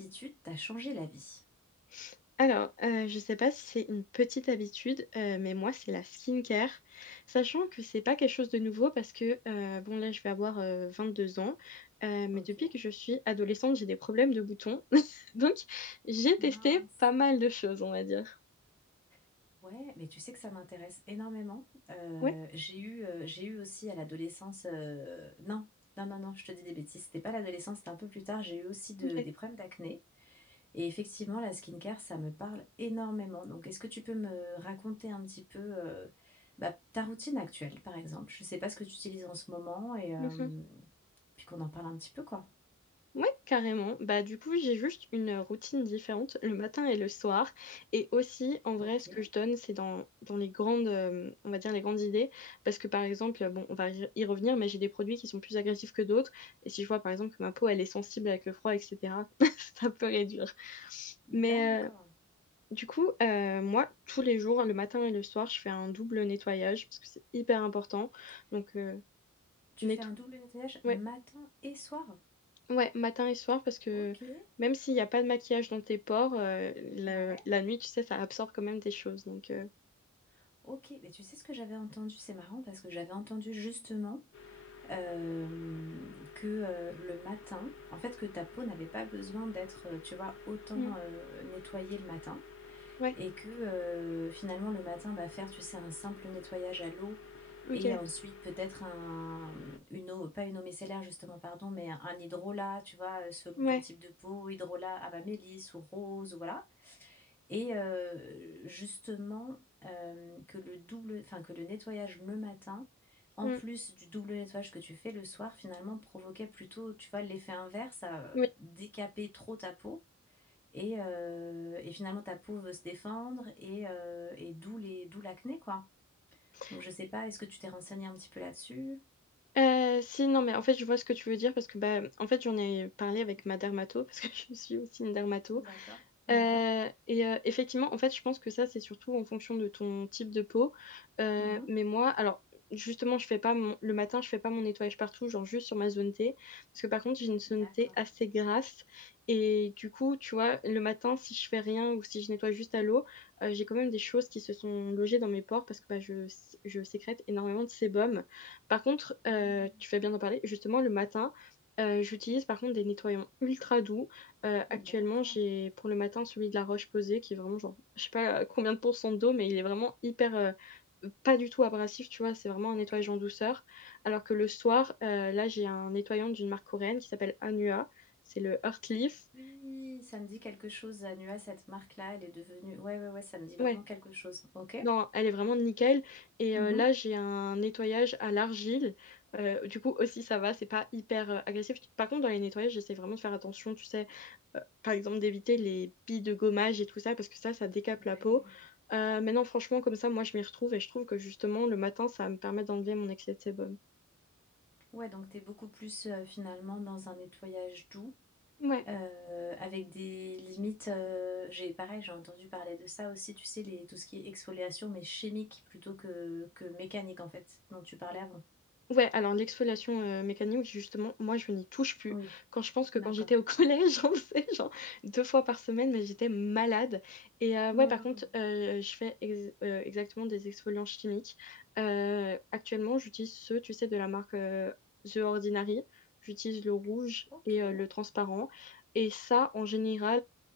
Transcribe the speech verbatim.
habitude t'a changé la vie? Alors, heu, je sais pas si c'est une petite habitude, heu, mais moi, c'est la skincare. Sachant que c'est pas quelque chose de nouveau parce que, heu, bon, là, je vais avoir, heu, vingt-deux ans, heu, mais depuis OK. que je suis adolescente, j'ai des problèmes de boutons. Donc j'ai testé Mince. pas mal de choses, on va dire. Ouais, mais tu sais que ça m'intéresse énormément. Ouais, Heu, j'ai eu, heu, j'ai eu aussi à l'adolescence, heu non, non, non, non, je te dis des bêtises, c'était pas l'adolescence, c'était un peu plus tard. J'ai eu aussi de OK. des problèmes d'acné et effectivement, la skincare, ça me parle énormément. Donc est-ce que tu peux me raconter un petit peu, heu, bah, ta routine actuelle, par exemple? Je sais pas ce que tu utilises en ce moment et Mmh. hem, puis qu'on en parle un petit peu, quoi. Ouais, carrément. Bah, du coup, j'ai juste une routine différente le matin et le soir. Et aussi, en vrai, ce que OK. je donne, c'est dans, dans les grandes, euh, on va dire les grandes idées. Parce que par exemple, bon, on va y y revenir, mais j'ai des produits qui sont plus agressifs que d'autres. Et si je vois par exemple que ma peau, elle est sensible avec le froid, et cetera, ça peut réduire. Mais euh, D'accord. du coup, heu, moi, tous les jours, le matin et le soir, je fais un double nettoyage parce que c'est hyper important. Donc, heu, Tu fais un netto double nettoyage ouais. matin et soir? Ouais, matin et soir parce que OK. même s'il y a pas de maquillage dans tes pores, heu, la Ouais. la nuit, tu sais, ça absorbe quand même des choses donc heu OK, mais tu sais ce que j'avais entendu? C'est marrant parce que j'avais entendu justement, hem, que, heu, le matin, en fait, que ta peau n'avait pas besoin d'être, heu, tu vois, autant, mmh, heu, nettoyée le matin ouais, et que, heu, finalement le matin, bah, faire, tu sais, un simple nettoyage à l'eau et OK. ensuite peut-être un une eau pas une eau micellaire justement, pardon, mais un un hydrolat, tu vois, heu, selon ton Ouais, type de peau, hydrolat à la mélisse ou rose ou voilà. Et heu, justement, hem, que le double enfin que le nettoyage le matin, en mmh, plus du double nettoyage que tu fais le soir, finalement provoquait plutôt, tu vois, l'effet inverse, à oui, décaper trop ta peau et heu et finalement ta peau veut se défendre et heu et d'où les d'où l'acné, quoi. Donc je sais pas, est-ce que tu t'es renseignée un petit peu là-dessus? heu, si, non, mais en fait, je vois ce que tu veux dire parce que, bah, en fait, j'en ai parlé avec ma dermato parce que je suis aussi une dermato. D'accord, d'accord. Heu et heu, effectivement, en fait, je pense que ça, c'est surtout en fonction de ton type de peau. Heu, Mmh. Mais moi alors, justement, je fais pas mon le matin, je fais pas mon nettoyage partout, genre juste sur ma zone T. Parce que par contre, j'ai une zone T D'accord. assez grasse et du coup, tu vois, le matin, si je fais rien ou si je nettoie juste à l'eau, heu, j'ai quand même des choses qui se sont logées dans mes pores parce que, bah, je s je sécrète énormément de sébum. Par contre, heu, Mmh. tu fais bien d'en parler, justement, le matin, heu, j'utilise par contre des nettoyants ultra doux. Heu, actuellement, D'accord. j'ai pour le matin celui de La Roche-Posay qui est vraiment genre, je sais pas combien de pourcents d'eau, mais il est vraiment hyper, heu, pas du tout abrasif, tu vois? C'est vraiment un nettoyage en douceur. Alors que le soir, heu, là, j'ai un nettoyant d'une marque coréenne qui s'appelle Anua, c'est le Heartleaf. Oui, ça me dit quelque chose, Anua, cette marque-là, elle est devenue ouais, ouais, ouais, ça me dit vraiment Ouais, quelque chose. OK. non, elle est vraiment nickel et heu, Mmh. là, j'ai un nettoyage à l'argile, heu, du coup aussi ça va, c'est pas hyper, heu, agressif. Par contre, dans les nettoyages, j'essaie vraiment de faire attention, tu sais, heu, par exemple d'éviter les billes de gommage et tout ça parce que ça, ça décape la peau. Ouais. Heu, mais non, franchement, comme ça, moi, je m'y retrouve et je trouve que justement le matin, ça va me permet d'enlever mon excès de sébum. Ouais, donc tu es beaucoup plus, heu, finalement dans un nettoyage doux, Ouais, heu, avec des limites, heu, j'ai pareil, j'ai entendu parler de ça aussi, tu sais, les tout ce qui est exfoliation, mais chimique plutôt que que mécanique, en fait, dont tu parlais avant. ouais, alors l'exfoliation, heu, mécanique, justement, moi, je n'y touche plus. Oui, Quand je pense que quand j'étais d'accord. au collège, j'en faisais genre deux fois par semaine, mais j'étais malade et heu, ouais, par contre, Mmh. heu, je fais ex heu, exactement des exfoliants chimiques. Heu, actuellement, j'utilise ceux, tu sais, de la marque, heu, The Ordinary. J'utilise le rouge et heu, OK. le transparent et ça, en général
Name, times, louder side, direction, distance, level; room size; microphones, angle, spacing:
voice 1, 0.0-1.4 12.3-12.7 16.4-16.7 19.6-25.7 26.0-40.8 41.5-42.5 48.8-49.2 61.3-62.1 69.8-72.2 73.9-74.4 77.1-77.4 80.6-84.3 84.6-112.8 113.4-120.0 120.7-125.9 126.7-129.0 135.5-136.0 136.3-136.6 141.4-141.7 147.6-147.9 164.7-165.4 172.7-173.1 179.3-184.9 186.5-186.8 198.0-198.5 204.9-208.1 208.9-217.4 217.7-218.4 222.1-222.3 223.0-223.3 227.7-228.2 237.3-237.8, left 3 dB, 10° left, 1.1 m, -42 dB
voice 2, 1.9-18.3 22.2-22.3 29.0-29.2 40.2-40.5 43.1-61.9 62.7-69.0 69.8-70.0 70.8-71.0 72.7-74.2 74.6-79.7 90.8-90.9 93.0-93.2 97.6-98.0 103.6-103.8 113.4-113.6 118.3-118.5 126.6-126.8 129.5-136.0 136.3-142.4 142.7-156.3 156.6-161.5 161.8-177.9 178.4-179.2 183.6-183.8 184.8-203.8 208.6-208.8 218.9-222.1 222.6-234.7 235.0-235.8 236.2-240.2, left 5 dB, 40° left, 0.3 m, -32 dB
sound 1, 84.3-99.8, left 5 dB, 60° left, 0.7 m, -51 dB
3.7 x 2.3 x 2.5 m
head